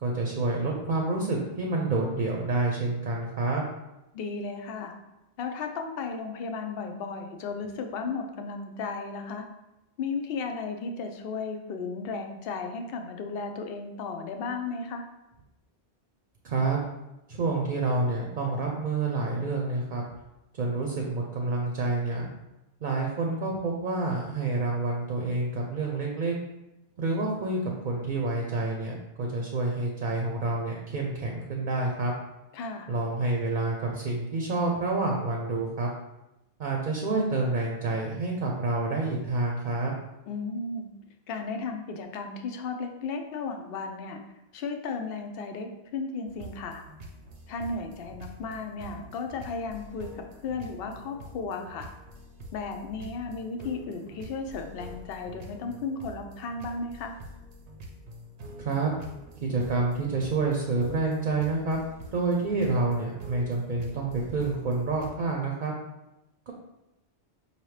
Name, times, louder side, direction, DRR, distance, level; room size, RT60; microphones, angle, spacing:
voice 1, 0.0-3.6 16.4-16.8 17.3-20.0 20.6-22.3 22.8-26.3 27.0-32.1 32.9-35.9 36.6-39.9 58.6-58.9 59.4-61.8 62.1-65.8 66.5-66.6, right 3 dB, 55° right, 0 dB, 0.7 m, -28 dB
voice 2, 4.1-4.9 5.4-9.5 10.0-15.0 32.5-32.9 40.3-40.9 41.3-44.2 44.5-46.8 47.5-51.9 52.5-57.1, left 4 dB, 65° left, 5 dB, 0.7 m, -34 dB
sound 1, 46.3-65.1, right 1 dB, 85° right, 1.0 m, -46 dB
4.9 x 2.7 x 3.2 m, 0.93 s
omnidirectional pair, 1.1 m